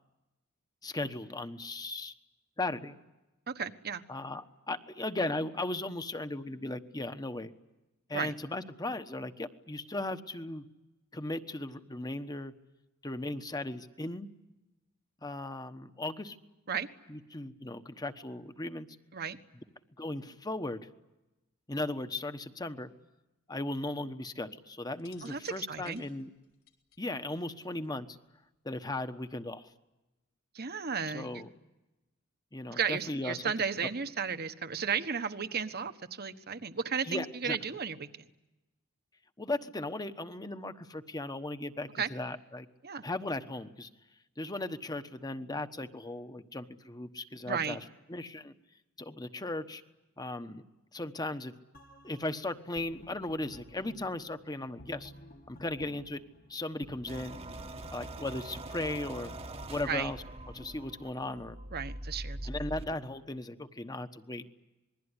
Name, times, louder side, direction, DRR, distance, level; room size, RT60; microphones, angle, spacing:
voice 1, 0.8-2.1 2.6-3.0 4.1-7.5 8.1-10.6 11.1-12.5 13.0-14.3 15.2-16.4 17.1-18.9 20.0-20.9 21.7-22.9 23.5-26.3 27.0-28.2 28.6-29.7 31.1-31.5 32.5-33.5 37.0-37.6 39.4-42.7 43.0-43.9 44.4-47.8 48.1-48.5 49.0-49.8 50.2-50.6 50.9-51.5 52.0-55.1 55.5-56.2 56.5-57.4 57.9-59.3 59.7-61.6 62.4-64.4, left 2 dB, 20° left, 9 dB, 1.2 m, -37 dB
voice 2, 3.5-4.0 8.1-8.3 16.7-16.9 19.1-19.4 25.2-26.0 30.5-31.3 32.7-38.1 42.0-42.1 42.8-43.0 47.5-47.8 59.9-60.1 61.7-62.4, right 6 dB, 50° right, 10 dB, 1.3 m, -34 dB
sound 1, 24.9-28.1 29.2-29.5, left 10 dB, 75° left, 5.5 m, -60 dB
sound 2, 51.7-59.9, equal, 45° left, 1.6 m, -53 dB
sound 3, 57.1-62.9, right 1 dB, 30° right, 1.2 m, -43 dB
27.0 x 21.5 x 9.8 m, 1.0 s
head